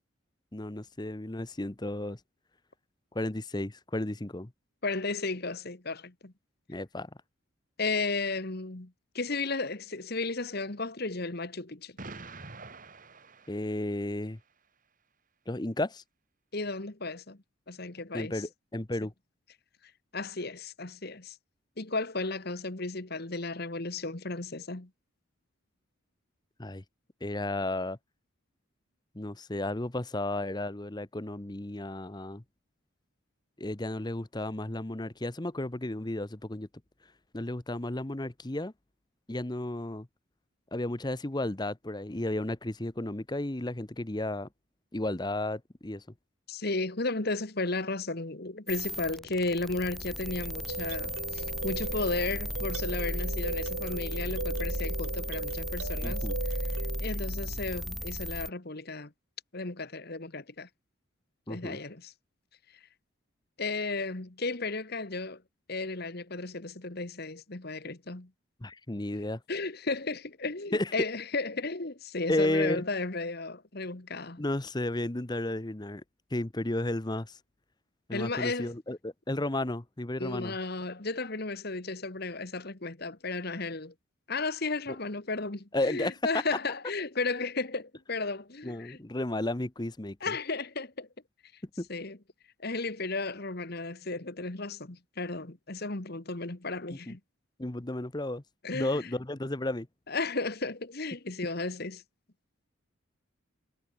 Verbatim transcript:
No, no sé, mil novecientos cuarenta y seis, cuarenta y cinco. cuarenta y cinco, sí, correcto. Epa. Eh, ¿qué civila- ci- civilización construyó el Machu Picchu? Eh, ¿los incas? ¿Y dónde fue eso? O sea, ¿en qué En Perú, país? en Sí. Perú. Así es, así es. ¿Y cuál fue la causa principal de la Revolución Francesa? Ay, era, no sé, algo pasaba, era algo de la economía. Eh, ya no le gustaba más la monarquía. Eso me acuerdo porque vi un video hace poco en YouTube. No le gustaba más la monarquía, ya no, había mucha desigualdad por ahí y había una crisis económica y la gente quería igualdad y eso. Sí, justamente esa fue la razón principal, que la monarquía tenía mucha, mucho poder por solo haber nacido en esa familia, lo cual parecía injusto para muchas personas. Ujú. Entonces se hizo la República Democrática, Democrática desde Ajá. ahí en más. Eh, ¿qué imperio cayó en el año cuatrocientos setenta y seis después de Cristo? Ay, ni idea. Eh, sí, esa Eh, pregunta es medio rebuscada. no sé, voy a intentar adivinar qué imperio es el más, el El más ma- conocido. es, El, el- el romano, el imperio romano. no, yo también no hubiese dicho esa, pre- esa respuesta, pero no es el... Ah, no, sí es el No. romano, perdón. Eh, Pero que, perdón. no, re mala mi quizmaker. Sí, es el imperio romano de Occidente, tenés razón, perdón, ese es un punto menos para mí. Ujú. Un punto menos para vos. Dos, dos entonces para mí. Y si vos decís,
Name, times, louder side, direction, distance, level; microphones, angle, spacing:
voice 1, 0.5-2.2 3.1-4.5 6.7-7.1 13.5-14.4 15.5-16.0 18.1-19.1 26.6-26.8 27.2-28.0 29.1-32.4 33.6-36.7 37.3-38.7 39.3-40.1 40.7-44.5 44.9-46.0 56.0-56.4 61.5-61.8 68.6-69.4 70.7-70.9 72.3-72.8 74.4-76.0 76.3-77.4 78.1-80.6 85.7-86.2 88.6-90.3 91.8-91.9 96.9-97.2 97.6-98.4 98.7-99.9, left 1 dB, 20° left, 0.8 m, -33 dB
voice 2, 4.8-6.3 7.8-12.0 16.5-17.4 17.7-18.4 20.1-21.4 21.8-24.9 46.5-56.3 57.0-59.1 59.5-60.7 61.5-62.1 63.6-65.4 65.7-68.3 69.5-74.4 78.1-78.7 80.2-83.9 84.3-89.0 90.2-91.1 91.9-92.2 92.6-97.2 98.6-99.1 100.1-102.0, left 3 dB, 45° left, 1.5 m, -34 dB
Explosion, 12.0-14.2, right 3 dB, 40° right, 2.7 m, -46 dB
sound 1, 48.7-58.5, equal, ahead, 0.3 m, -35 dB
sound 2, 50.3-57.0, right 4 dB, 80° right, 0.9 m, -38 dB
head